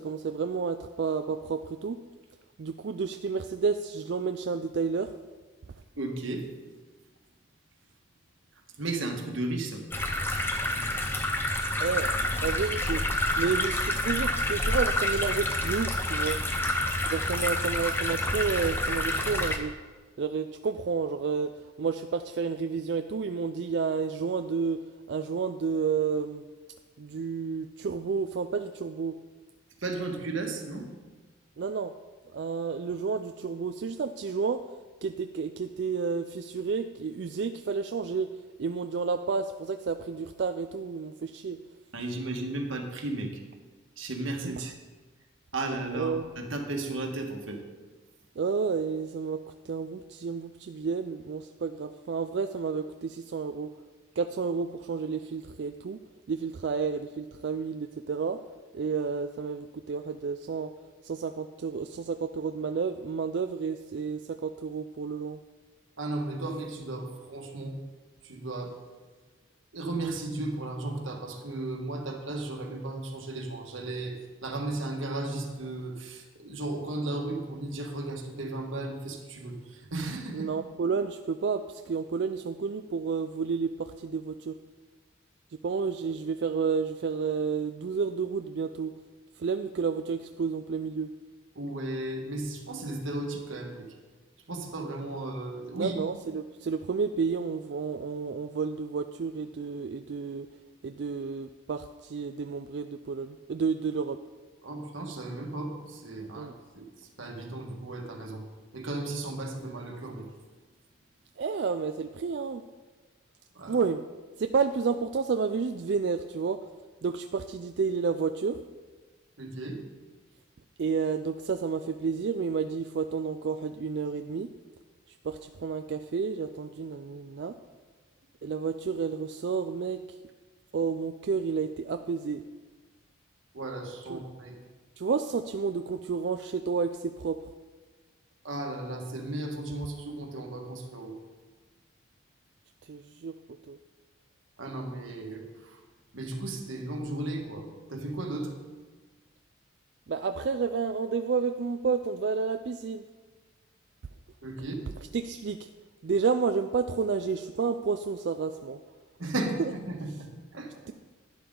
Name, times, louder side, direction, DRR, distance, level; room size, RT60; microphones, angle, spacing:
voice 1, 0.0-2.0 2.6-5.1 11.8-12.1 12.4-13.0 13.4-16.4 17.1-19.7 20.2-21.5 21.8-24.8 25.1-26.4 27.0-29.1 30.5-30.6 31.6-31.9 32.3-34.6 35.0-38.3 38.6-41.6 44.4-44.7 45.9-46.3 48.4-49.4 49.7-53.7 54.2-56.0 56.3-58.4 58.7-60.7 61.0-65.4 80.3-83.7 84.0-84.5 85.6-88.9 89.4-91.1 95.7-100.5 100.8-104.2 106.4-106.5 111.4-112.6 113.7-114.0 114.4-116.6 117.0-118.6 120.8-124.5 125.2-127.5 128.4-130.0 130.7-132.4 134.1-134.2 135.0-137.4 142.9-143.3 143.7-143.8 150.1-153.0 155.1-155.6 156.0-158.8, right 5 dB, 60° right, 8 dB, 0.4 m, -30 dB
voice 2, 5.9-6.5 8.8-9.8 29.8-30.9 41.9-43.4 44.0-44.7 45.5-47.6 66.0-67.8 68.2-68.8 69.7-80.5 91.5-93.9 94.5-96.0 104.6-106.9 107.2-108.4 108.7-110.3 113.5-113.8 119.4-119.9 133.5-134.6 138.4-141.2 144.6-145.8 146.1-148.6 154.4-154.9 159.2-160.9, right 2 dB, 85° right, 3 dB, 1.5 m, -35 dB
sound 1, 9.9-19.6, left 1 dB, 10° left, 0.7 m, -28 dB
11.5 x 10.5 x 3.8 m, 1.3 s
head